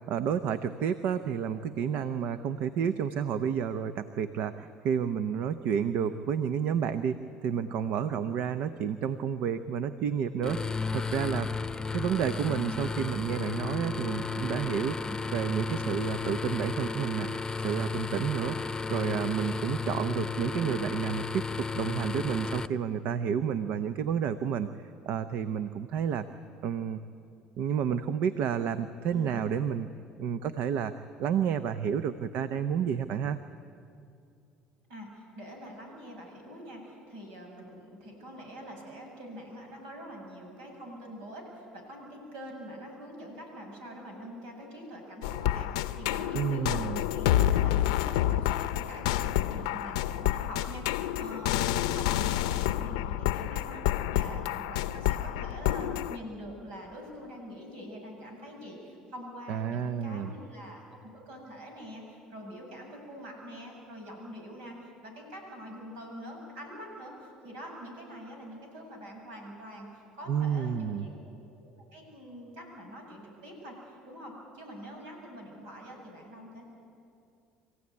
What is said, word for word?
Ờ, đối thoại trực tiếp á, thì là một cái kỹ năng mà không thể thiếu trong xã hội bây giờ rồi, đặc biệt là khi mà mình nói chuyện được với những cái nhóm bạn đi, thì mình còn mở rộng ra nói chuyện trong công việc và nó chuyên nghiệp nữa. Thực ra là cái vấn đề của mình sau khi mình nghe bạn nói á, thì mình cũng đã hiểu về những cái sự là tự tin bản thân của mình nè, sự là bình tĩnh nữa. Rồi, à, mình cũng chọn được những cái người bạn nào mà tiếp tục đồng hành với mình sau khi mà người ta hiểu mình và những cái vấn đề của mình. Ờ, thì mình cũng thấy là, ừm nhưng mà mình không biết là làm thế nào để mình, ừm, có thể là lắng nghe và hiểu được người ta đang muốn gì hả bạn ha? À, để mà lắng nghe và hiểu á nha, thì, ờ, mình thì có lẽ là sẽ trên mạng á, nó có rất là nhiều cái thông tin bổ ích và có những cái kênh mà nó hướng dẫn cách làm sao để mà nâng cao cái trí tuệ cảm xúc á bạn. Thì ngoài cái việc mà mình Ừm, đi tham gia những cái workshop hay là những cái chương trình thực hành tâm lý học nha, ờ, mình cũng học được rất là nhiều như là những cái kỹ năng là bạn có sẽ có thể là nhìn được là đối phương đang nghĩ gì hay đang cảm thấy gì thông qua những cái như à, là ngôn ngữ cơ thể nè, rồi biểu cảm trên khuôn mặt nè, rồi giọng điệu nè, và cái cách mà họ dùng từ nữa, ánh mắt nữa. Thì đó, những cái này á là những cái thứ mà bạn hoàn toàn có thể nhận diện ừm, qua cái, ưm, cách mà nói chuyện trực tiếp thôi, đúng hông? Chứ mà nếu nhắn tin bằng điện thoại á thì bạn đâu thể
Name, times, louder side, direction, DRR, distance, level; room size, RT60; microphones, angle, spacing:
voice 1, 0.1-11.5 11.9-15.0 15.3-18.6 18.9-26.3 26.6-27.0 27.6-29.9 30.2-30.9 31.2-33.4 46.3-47.0 59.5-60.3 70.3-71.1, right 8 dB, 65° right, 11 dB, 0.8 m, -30 dB
sound 1, 10.4-22.7, left 4 dB, 20° left, 0.8 m, -33 dB
voice 2, 14.9-15.5 29.1-29.5 34.9-71.3 71.6-76.6, equal, 80° right, 1 dB, 7.8 m, -45 dB
sound 2, 45.2-56.2, left 13 dB, 85° left, 0.6 m, -29 dB
25.5 x 16.0 x 9.7 m, 2.5 s
supercardioid pair, 75°, 3 cm